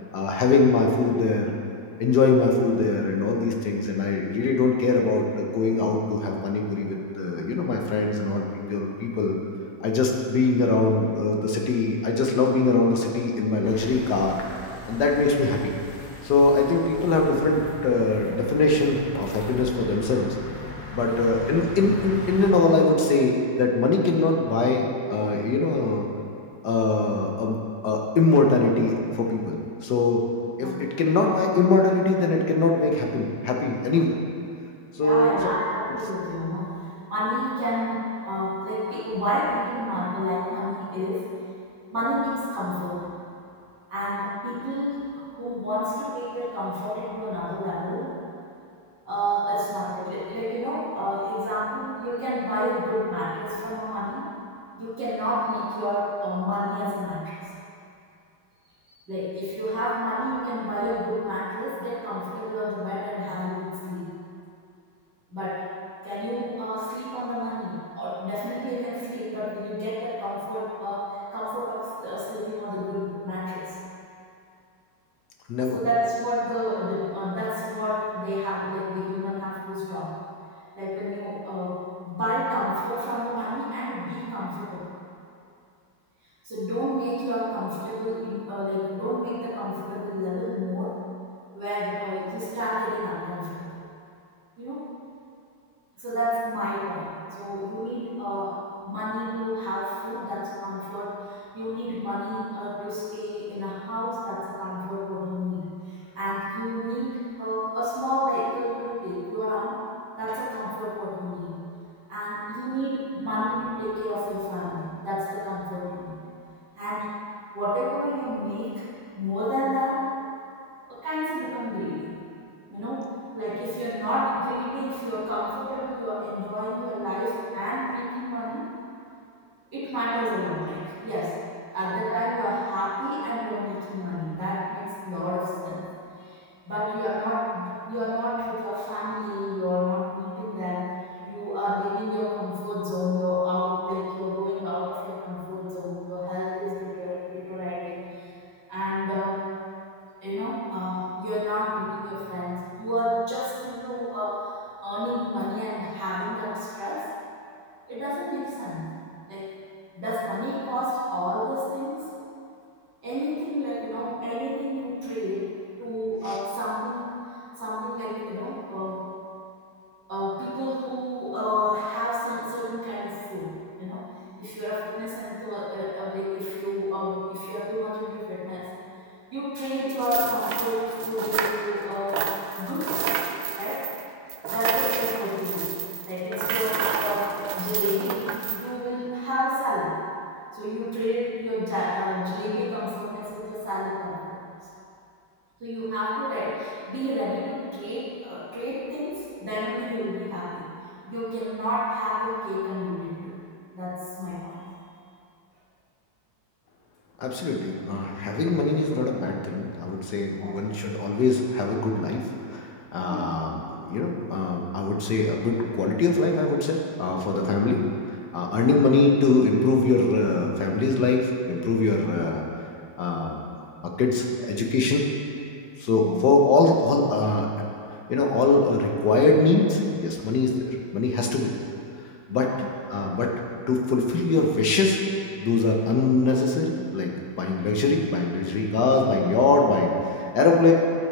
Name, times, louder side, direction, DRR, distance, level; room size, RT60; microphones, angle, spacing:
voice 1, 0.1-1.5 2.0-9.4 9.8-14.4 14.9-15.7 16.2-20.4 20.9-26.1 26.6-27.6 27.8-30.2 30.6-34.2 34.9-35.6 75.5-75.8 166.3-166.4 207.2-212.2 212.5-217.8 218.1-222.7 223.0-223.4 224.0-225.1 225.8-227.5 228.1-231.5 232.3-232.5 232.9-233.3 233.7-235.0 235.4-237.1 237.4-240.7, left 3 dB, 65° left, 1 dB, 1.3 m, -22 dB
sound 1, 13.6-22.5, left 3 dB, 40° left, 0.6 m, -39 dB
voice 2, 21.0-21.4 30.6-30.9 35.0-41.3 41.9-43.1 43.9-48.2 49.1-54.3 54.8-57.4 58.9-64.1 65.3-65.7 66.0-73.7 75.7-80.2 80.8-84.9 86.4-91.0 91.5-93.8 94.6-94.9 96.0-109.8 110.2-111.5 112.1-116.2 116.8-117.1 117.5-118.9 119.1-120.1 120.9-122.1 122.7-128.7 129.7-131.4 131.7-135.9 136.2-136.4 136.6-140.9 141.2-148.3 148.7-149.5 150.2-157.1 157.9-158.8 159.3-159.5 159.9-162.1 163.0-167.1 167.6-169.1 170.1-173.5 173.8-174.1 174.4-178.7 179.3-182.2 182.6-183.1 183.6-183.9 184.5-185.7 186.1-190.0 190.5-194.4 195.6-200.7 201.1-203.4 203.7-204.7 210.4-210.6 213.0-213.4 218.5-218.9 226.0-226.3 232.3-232.6, left 1 dB, 60° right, -9 dB, 2.3 m, -30 dB
sound 2, 179.9-181.8 182.1-188.6, right 8 dB, 90° right, 1.4 m, -29 dB
13.5 x 5.8 x 3.2 m, 2.5 s
omnidirectional pair, 2.2 m